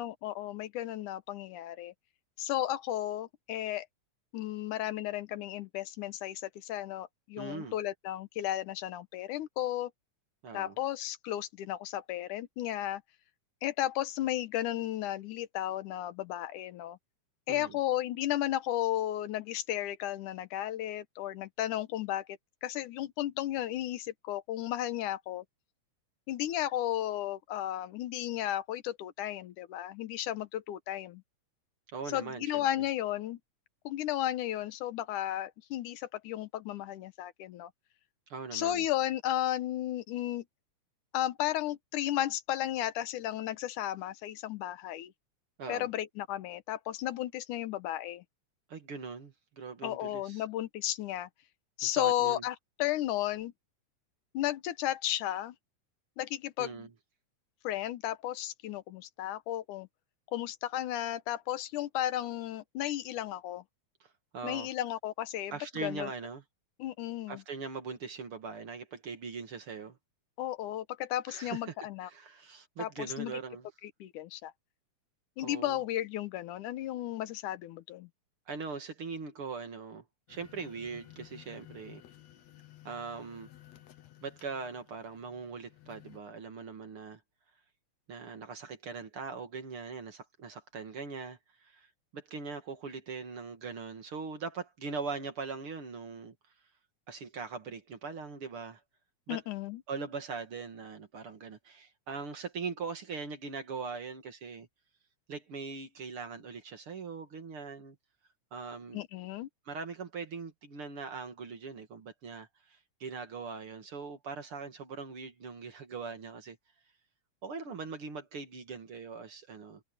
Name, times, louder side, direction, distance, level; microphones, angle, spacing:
voice 1, 0.0-1.9 2.4-3.9 4.3-9.9 10.5-13.0 13.6-17.0 17.5-25.4 26.3-31.2 32.1-33.4 33.8-37.7 38.5-40.5 41.1-45.1 45.7-48.2 49.8-51.3 51.8-53.5 54.3-55.6 56.2-56.9 57.6-59.9 60.3-63.6 64.4-66.1 66.8-67.4 70.4-72.1 72.8-73.4 73.8-74.5 75.4-78.1 99.3-99.8 108.9-109.5, left 13 dB, 85° left, 2.5 m, -34 dB
voice 2, 7.4-7.7 10.4-10.8 17.5-17.8 31.9-32.7 38.3-38.8 45.6-45.9 48.7-50.4 51.8-52.4 56.6-56.9 64.0-64.1 64.3-64.7 65.5-66.4 67.3-70.0 71.3-71.7 72.0-73.7 75.4-75.8 78.5-82.0 82.8-83.5 84.2-87.2 88.1-91.9 92.1-96.4 97.1-98.8 99.3-99.4 99.9-104.7 105.3-108.0 108.5-109.0 109.7-116.6 117.4-119.8, right 5 dB, 50° right, 2.6 m, -41 dB
sound 1, 80.3-86.2, left 14 dB, 65° left, 2.3 m, -55 dB
omnidirectional pair, 3.5 m